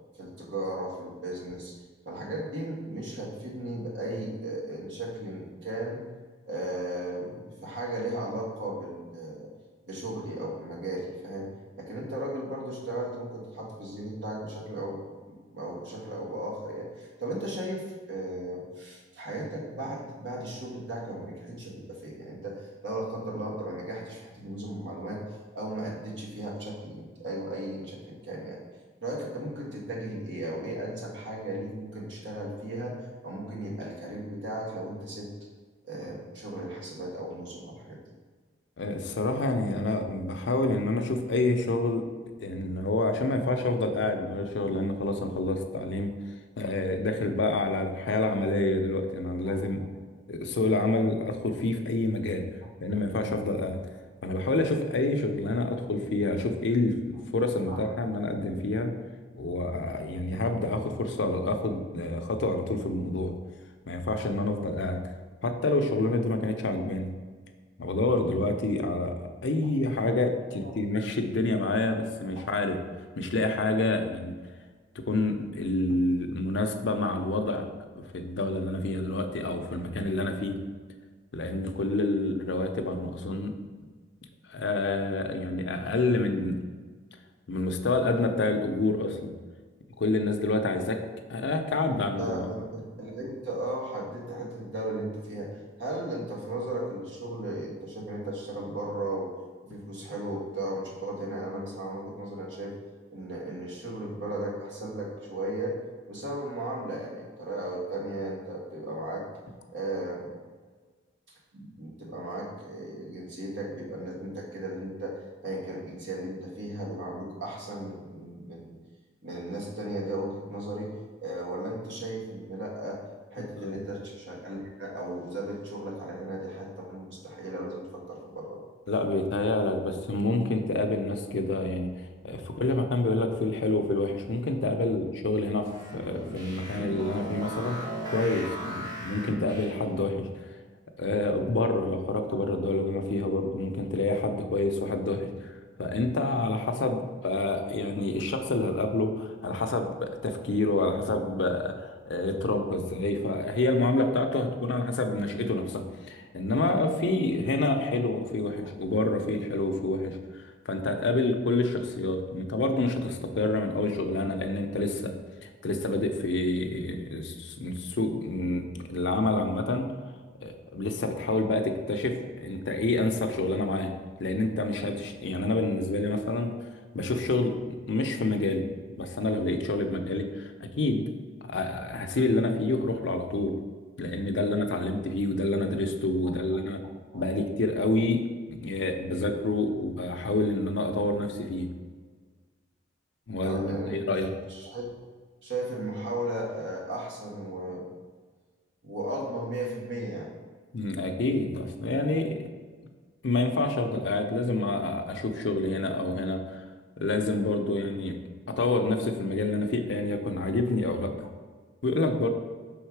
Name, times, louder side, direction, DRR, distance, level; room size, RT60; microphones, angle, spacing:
voice 1, 0.2-1.7 2.0-6.0 6.5-9.5 9.9-15.0 15.3-25.2 25.5-28.6 29.0-35.3 35.8-38.0 49.4-49.6 57.7-57.8 70.5-70.7 71.9-72.0 72.3-72.5 91.9-99.3 99.6-102.7 103.1-105.8 106.1-109.2 109.7-110.3 111.5-118.8 119.2-120.9 121.2-123.0 123.3-128.6 158.6-158.7 186.2-186.3 187.1-187.2 193.4-193.9 194.5-194.9 195.4-197.9 198.8-200.3, right 1 dB, 70° right, -2 dB, 1.4 m, -36 dB
voice 2, 38.8-42.0 42.4-46.1 46.6-49.8 50.3-52.5 52.8-53.8 54.2-58.9 59.4-63.3 63.9-65.0 65.4-67.1 67.8-72.8 73.2-74.3 75.0-77.7 78.1-80.6 81.3-83.5 84.5-86.6 87.5-89.3 90.0-91.0 91.3-92.5 123.6-123.8 128.9-131.9 132.2-137.8 138.1-140.3 141.0-145.5 145.8-165.1 165.4-169.9 170.4-173.9 174.2-176.5 176.9-177.6 177.9-178.6 178.9-181.0 181.4-183.5 184.0-186.8 187.1-188.2 188.5-191.7 193.3-194.3 200.7-202.4 203.2-206.6 207.0-208.2 208.5-211.3 211.8-212.3, left 2 dB, 70° left, 5 dB, 0.6 m, -28 dB
sound 1, 135.6-140.1, equal, 20° right, 0.9 m, -37 dB
5.6 x 3.6 x 4.6 m, 1.4 s
head